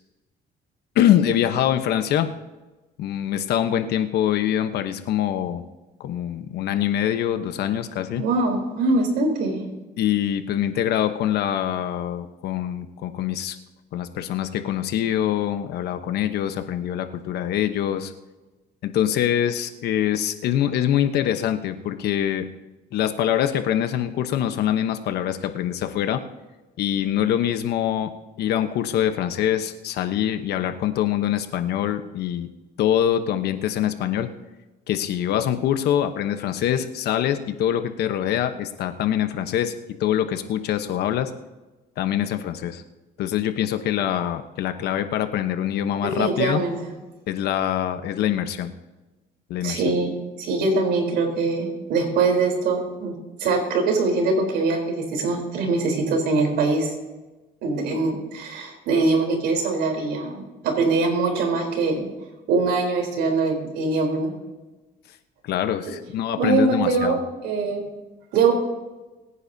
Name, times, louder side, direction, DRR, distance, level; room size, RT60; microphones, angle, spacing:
voice 1, 0.9-2.3 3.0-5.6 6.0-8.2 10.0-13.6 13.9-18.1 18.8-22.5 22.9-26.2 26.8-28.1 28.4-32.5 32.8-34.3 34.9-39.7 40.0-41.3 42.0-42.8 43.2-46.6 47.3-48.7 49.5-49.8 65.4-67.2, left 10 dB, 75° left, 9 dB, 1.1 m, -24 dB
voice 2, 8.1-9.6 46.0-46.9 49.6-50.1 50.4-53.1 53.4-56.9 57.6-62.0 62.5-64.3 66.4-67.2 67.4-67.8 68.3-68.5, right 3 dB, 80° right, 2 dB, 3.8 m, -22 dB
23.0 x 9.8 x 2.8 m, 1.1 s
cardioid pair, 110°, 17 cm